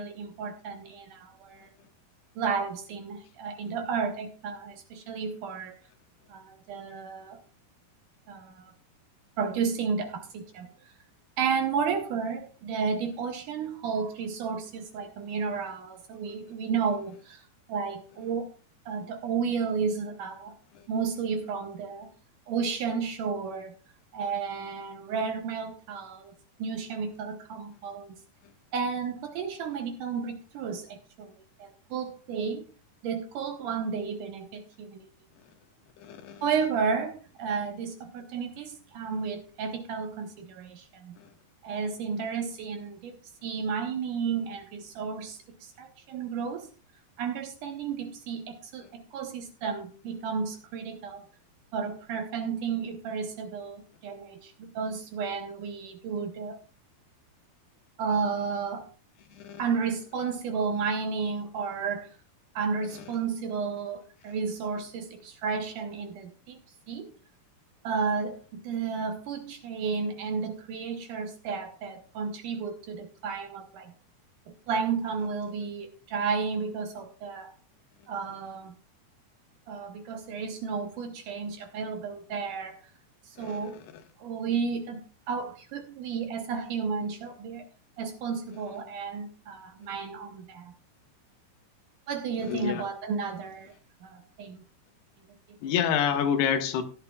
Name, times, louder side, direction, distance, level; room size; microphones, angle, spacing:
voice 1, 0.0-1.7 2.4-5.8 6.3-7.4 8.3-8.7 9.4-10.7 11.4-17.4 17.7-18.5 18.9-20.6 20.9-22.1 22.5-23.8 24.1-26.3 26.6-28.2 28.7-31.3 31.6-32.6 33.0-35.1 36.4-41.2 41.6-46.7 47.2-51.3 51.7-56.6 58.0-58.9 59.6-62.2 62.6-66.6 66.9-67.1 67.8-73.9 74.5-77.5 78.1-78.7 79.7-82.8 83.3-83.8 84.2-87.7 88.0-90.7 92.1-93.7 94.0-94.6 95.5-95.6, right 5 dB, 70° right, 2.1 m, -32 dB
voice 2, 36.0-36.4 59.4-59.6 83.4-83.6 92.4-92.8 95.6-96.8, left 8 dB, 90° left, 3.3 m, -27 dB
16.0 x 11.0 x 2.3 m
omnidirectional pair, 4.5 m